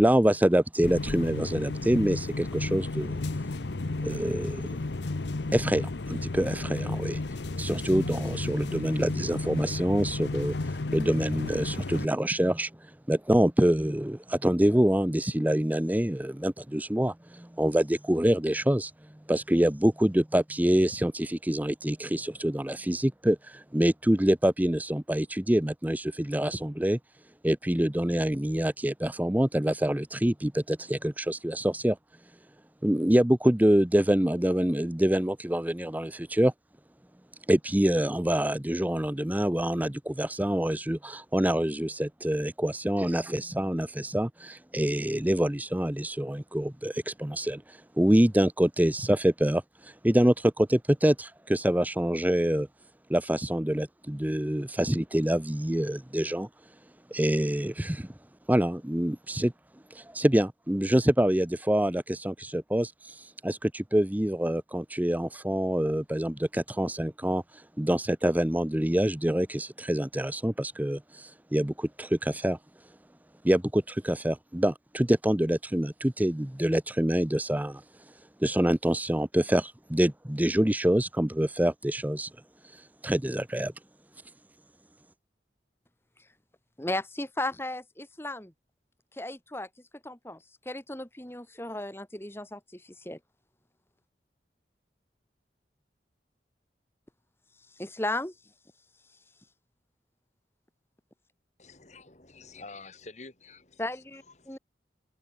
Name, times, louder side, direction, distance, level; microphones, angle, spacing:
voice 1, 0.0-3.5 4.0-4.7 5.5-7.2 7.6-18.9 19.3-27.0 27.4-32.0 32.8-36.5 37.5-52.7 53.1-56.5 57.1-58.1 58.5-59.5 59.9-72.6 73.4-78.1 78.4-82.3 82.6-83.7, right 1 dB, 10° right, 0.7 m, -26 dB
sound 1, 0.8-12.0, left 2 dB, 85° left, 0.9 m, -32 dB
voice 2, 86.8-88.5 89.2-89.7 90.0-90.4 90.7-93.2 97.8-98.3 103.8-104.6, left 1 dB, 15° left, 2.2 m, -35 dB
voice 3, 101.6-104.6, left 3 dB, 40° left, 2.3 m, -49 dB
head